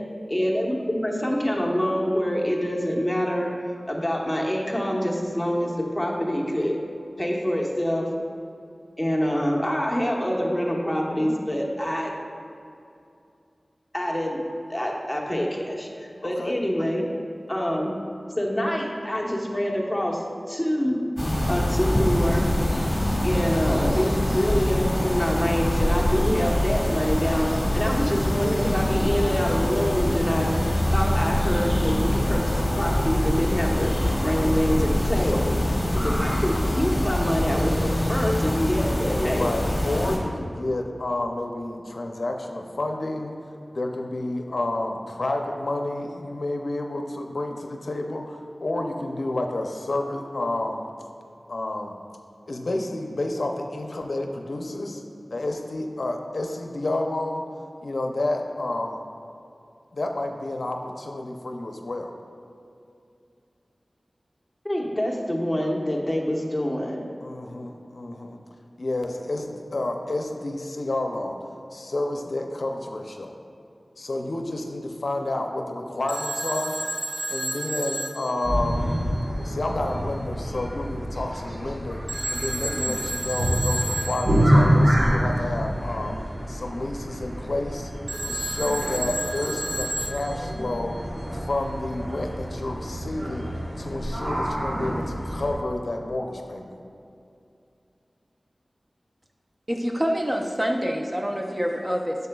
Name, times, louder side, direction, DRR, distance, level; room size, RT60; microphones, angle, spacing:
voice 1, 0.3-3.5 3.9-6.7 7.2-8.1 9.0-12.1 13.9-14.4 14.7-17.0 17.5-17.9 18.4-20.2 20.5-21.0 21.5-22.4 23.2-30.5 30.9-35.6 35.9-39.5 64.6-67.1, equal, 10° left, -2 dB, 1.0 m, -26 dB
voice 2, 11.1-11.4 16.2-16.6 16.9-17.1 29.3-29.5 35.2-35.4 37.3-37.7 39.3-43.3 43.7-50.8 51.5-51.9 52.5-55.0 55.3-57.4 57.8-59.0 59.9-62.1 67.2-68.4 68.8-71.4 71.7-73.3 74.0-76.7 77.3-78.9 79.4-82.0 82.3-86.2 86.5-87.9 88.3-91.0 91.3-93.5 93.8-96.7, left 2 dB, 75° left, 3 dB, 0.5 m, -30 dB
sound 1, 21.2-40.2, left 1 dB, 30° left, 1.3 m, -24 dB
Telephone, 76.1-79.2 82.1-84.6 88.1-90.7, right 1 dB, 85° right, 0.8 m, -31 dB
sound 2, 78.4-95.5, equal, 55° right, 1.3 m, -27 dB
voice 3, 99.7-102.3, equal, 20° right, 2 dB, 0.6 m, -26 dB
8.2 x 6.7 x 2.3 m, 2.6 s
wide cardioid pair, 50°, 0 cm